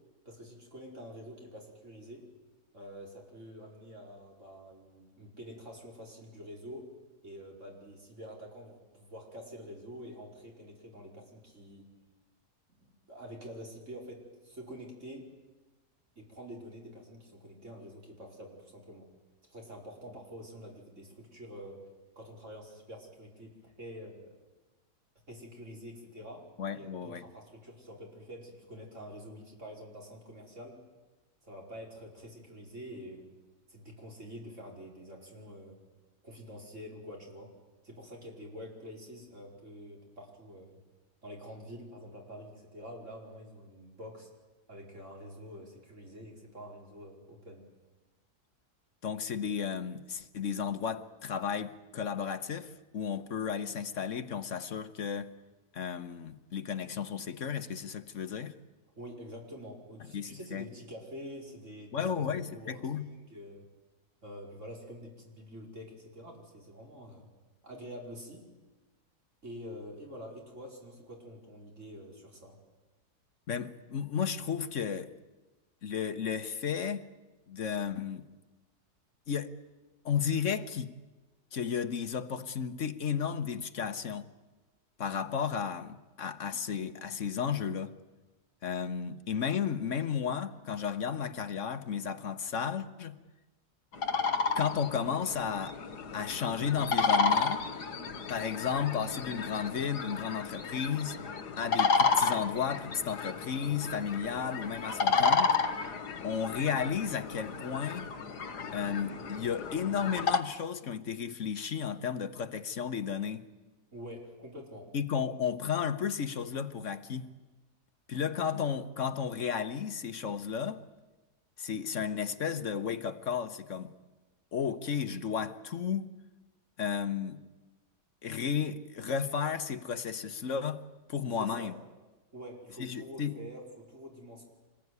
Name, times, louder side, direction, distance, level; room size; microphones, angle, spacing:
voice 1, 0.3-2.3 2.7-6.9 7.2-11.9 12.7-15.3 16.2-19.1 19.5-21.8 22.2-24.3 25.3-26.5 26.7-30.8 31.4-33.3 33.7-35.8 36.2-37.5 37.8-40.8 41.2-44.3 44.7-47.7 59.0-63.6 64.2-67.3 67.6-68.5 69.4-72.6 113.9-114.9 131.3-131.7 132.3-134.4, equal, 45° right, 5.4 m, -47 dB
voice 2, 26.6-27.2 49.0-55.3 55.7-58.5 60.1-60.7 61.9-63.1 73.5-75.1 75.8-77.0 77.5-78.3 79.3-79.5 80.0-80.9 81.5-84.3 85.0-87.9 88.6-93.2 94.6-95.8 96.1-97.6 98.3-101.2 101.6-105.6 106.2-108.1 108.7-113.4 114.9-117.3 118.1-120.8 121.6-123.9 124.5-126.1 126.8-127.4 128.2-130.8 131.1-131.7 132.8-133.3, left 7 dB, 55° left, 1.3 m, -33 dB
sound 1, 93.9-110.4, left 4 dB, 85° left, 2.0 m, -32 dB
26.0 x 21.0 x 9.6 m
omnidirectional pair, 1.7 m